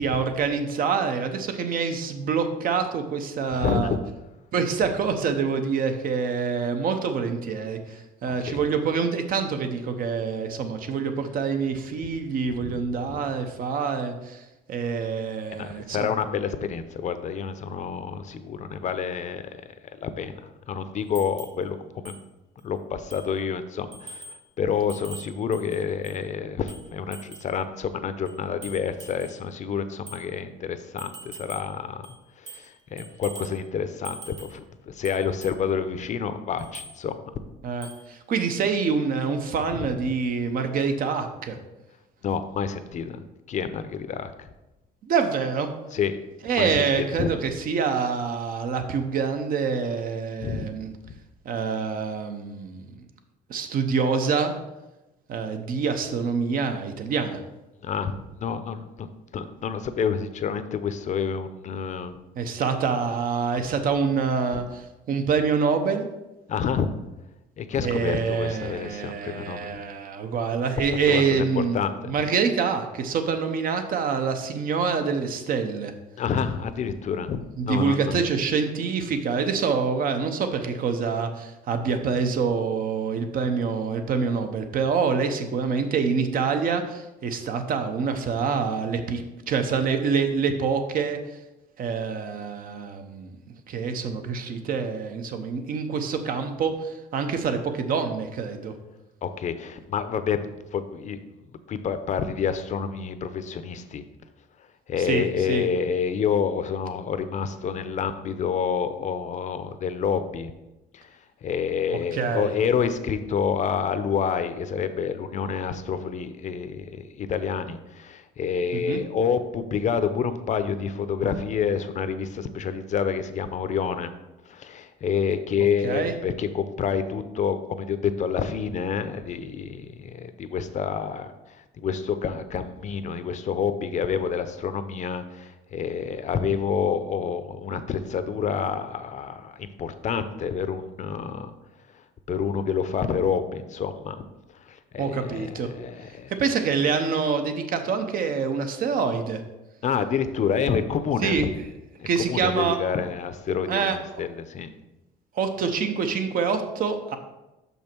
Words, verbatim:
a organizzare. Adesso che mi hai sbloccato questa, questa cosa, devo dire che molto volentieri. Uh, ci voglio porre un... È tanto che dico che, insomma, ci voglio portare i miei figli, voglio andare, fare... E... Eh, sarà una bella esperienza, guarda, io ne sono sicuro, ne vale la pena. Non dico quello come l'ho passato io, insomma, però sono sicuro che è una, sarà insomma una giornata diversa e sono sicuro insomma che è interessante, sarà è qualcosa di interessante. Se hai l'osservatorio vicino, vacci, insomma. Eh, quindi sei un, un fan di Margherita Hack? No, mai sentita. Chi è Margherita Hack? Davvero? Sì. Eh, credo che sia la più grande eh, studiosa eh, di astronomia italiana. Ah, no, no, no, no, non lo sapevo, sinceramente questo è un... Uh... È stata, è stata un, uh, un premio Nobel. Ah, e chi ha scoperto questa deve essere un premio Nobel? Guarda, è, è importante. Margherita, che è soprannominata la signora delle stelle. Ah, addirittura. Divulgatrice no, scientifica. E adesso guarda, non so per che cosa abbia preso il premio, il premio Nobel, però lei sicuramente in Italia è stata una fra le, pic- cioè fra le, le, le poche eh, che sono riuscite insomma in, in questo campo, anche fra le poche donne, credo. Ok, ma vabbè, qui parli di astronomi professionisti. E, sì, e sì. Io sono rimasto nell'ambito oh, del hobby. E okay. Ero iscritto all'U A I, che sarebbe l'Unione Astrofoli eh, Italiani, e mm-hmm. ho pubblicato pure un paio di fotografie su una rivista specializzata che si chiama Orione. Eh, che, okay. Perché comprai tutto, come ti ho detto, alla fine eh, di, di, questa, di questo ca- cammino, di questo hobby che avevo dell'astronomia, eh, avevo oh, un'attrezzatura importante per, un, uh, per uno che lo fa per hobby, insomma. Ho eh, capito. Eh, e pensa che le hanno dedicato anche un asteroide. Ah, addirittura, eh, è comune. Sì, è che comune si chiama... dedicare asteroidi eh, stelle, sì. otto cinque cinque otto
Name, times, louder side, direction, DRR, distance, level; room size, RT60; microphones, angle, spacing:
voice 1, 0.0-4.0 4.5-16.1 37.6-41.6 45.0-45.7 46.4-50.9 51.4-53.1 53.5-54.5 55.3-57.4 62.4-66.1 67.8-75.9 77.6-91.2 91.8-93.3 93.7-98.7 105.0-105.7 111.9-112.5 118.7-119.0 125.8-126.1 145.0-145.7 146.4-149.4 151.2-151.4 152.1-152.8 153.7-154.2 155.3-157.2, right 5 dB, 55° right, 7 dB, 0.9 m, -26 dB
voice 2, 3.5-4.0 8.4-8.6 12.6-12.7 13.1-13.2 15.6-19.4 20.0-22.1 22.6-32.1 32.4-37.2 39.7-39.9 42.2-43.2 43.5-44.5 45.9-46.1 46.6-47.3 50.4-50.7 57.8-62.2 64.5-64.6 66.5-66.9 67.6-69.7 71.1-72.1 76.2-78.2 99.2-100.4 100.7-101.2 101.7-104.0 104.9-110.5 110.9-111.1 111.4-124.1 124.5-131.3 131.8-141.5 142.3-144.2 144.5-146.3 149.8-151.5 152.0-154.7, left 7 dB, 45° left, 11 dB, 0.6 m, -28 dB
sound 1, 21.2-21.6 22.1-22.2 22.6-22.7 23.1-23.4 23.9-24.4 24.9-26.2 26.7-27.5 28.3-29.4 30.1-30.2 31.0-31.8 32.0-32.7 33.0-33.6 34.0-34.6 35.0-35.6 36.6-36.9 37.8-38.1 38.4-38.5, right 3 dB, 40° right, 2.1 m, -43 dB
6.2 x 5.4 x 4.5 m, 1.0 s
cardioid pair, 110°, 17 cm